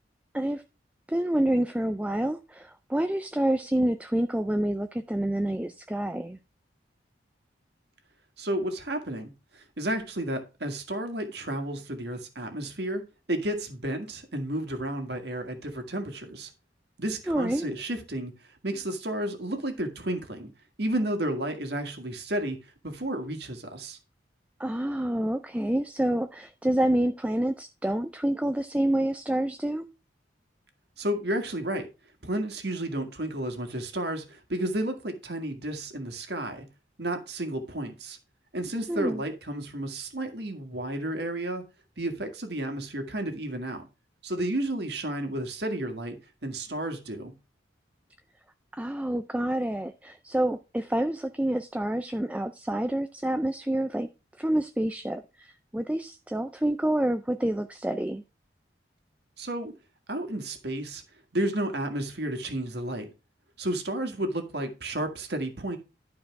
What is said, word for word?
I've been wondering for a while, why do stars seem to twinkle when we look at them in the night sky? So, what's happening is actually that as starlight travels through the Earth's atmosphere, it gets bent and moved around by air at different temperatures. This All right. constant shifting makes the stars look like they're twinkling, even though their light is actually steady before it reaches us. Oh, okay. So does that mean planets don't twinkle the same way as stars do? So, you're actually right. Planets usually don't twinkle as much as stars because they look like tiny disks in the sky, not single points. And since their Hmm. light comes from a slightly wider area, the effects of the atmosphere kind of even out. So they usually shine with a steadier light than stars do. Oh, got it. So if I was looking at stars from outside Earth's atmosphere, like from a spaceship, would they still twinkle or would they look steady? So out in space, there's no atmosphere to change the light. So stars would look like sharp, steady points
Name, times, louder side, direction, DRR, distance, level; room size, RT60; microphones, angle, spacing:
voice 1, 1.1-6.4 17.3-17.7 24.6-29.9 38.9-39.2 48.7-54.1 54.4-58.2, right 1 dB, 5° right, 9 dB, 0.4 m, -28 dB
voice 2, 8.4-13.0 13.3-16.5 17.0-18.3 18.6-20.5 20.8-22.6 22.8-24.0 31.0-31.9 32.2-36.7 37.0-38.2 38.5-41.6 42.0-43.8 44.2-46.2 46.4-47.3 59.4-59.7 60.1-61.0 61.3-63.1 63.6-65.8, right 1 dB, 60° right, 6 dB, 1.8 m, -32 dB
11.5 x 4.7 x 4.7 m, 0.28 s
head